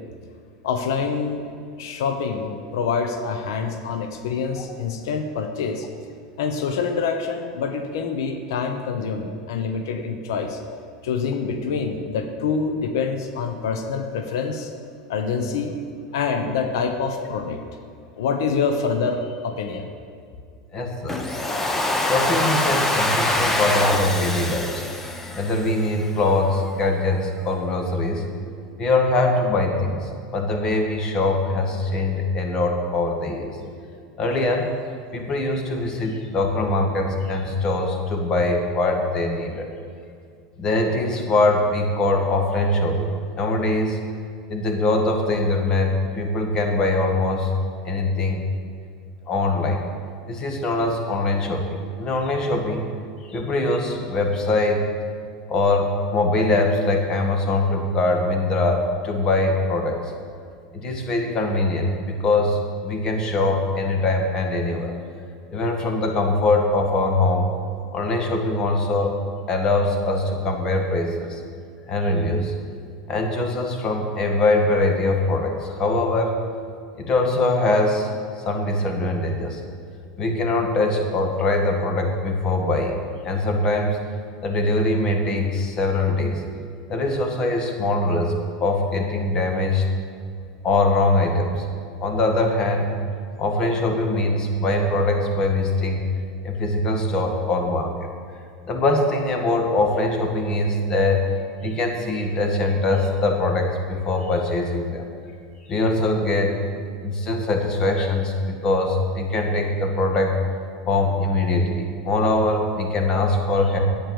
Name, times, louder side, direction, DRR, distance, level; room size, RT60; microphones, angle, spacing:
voice 1, 0.6-1.5 1.8-5.9 6.4-10.6 11.0-14.7 15.1-15.8 16.1-17.6 18.1-19.9, left 5 dB, 85° left, 5 dB, 0.9 m, -26 dB
voice 2, 20.7-21.4 22.0-24.8 25.4-28.3 28.8-33.6 34.2-34.7 35.1-39.7 40.6-43.1 43.4-44.0 44.5-47.5 47.9-48.5 49.3-49.8 50.3-52.9 53.3-54.8 55.5-60.1 60.7-64.9 65.5-67.5 67.9-69.2 69.5-71.4 71.9-72.5 73.1-76.4 77.0-78.1 78.4-79.6 80.2-83.0 83.2-84.0 84.4-86.4 86.9-88.3 88.6-89.8 90.6-91.7 92.0-92.9 93.4-96.1 96.4-98.1 98.7-101.3 101.6-105.1 105.7-106.6 107.0-110.4 110.9-113.8, left 2 dB, 35° left, 3 dB, 1.8 m, -22 dB
Domestic sounds home sounds, 21.1-26.0, left 2 dB, 15° left, 1.1 m, -24 dB
9.3 x 8.6 x 7.1 m, 2.3 s
supercardioid pair, 125°, 2 cm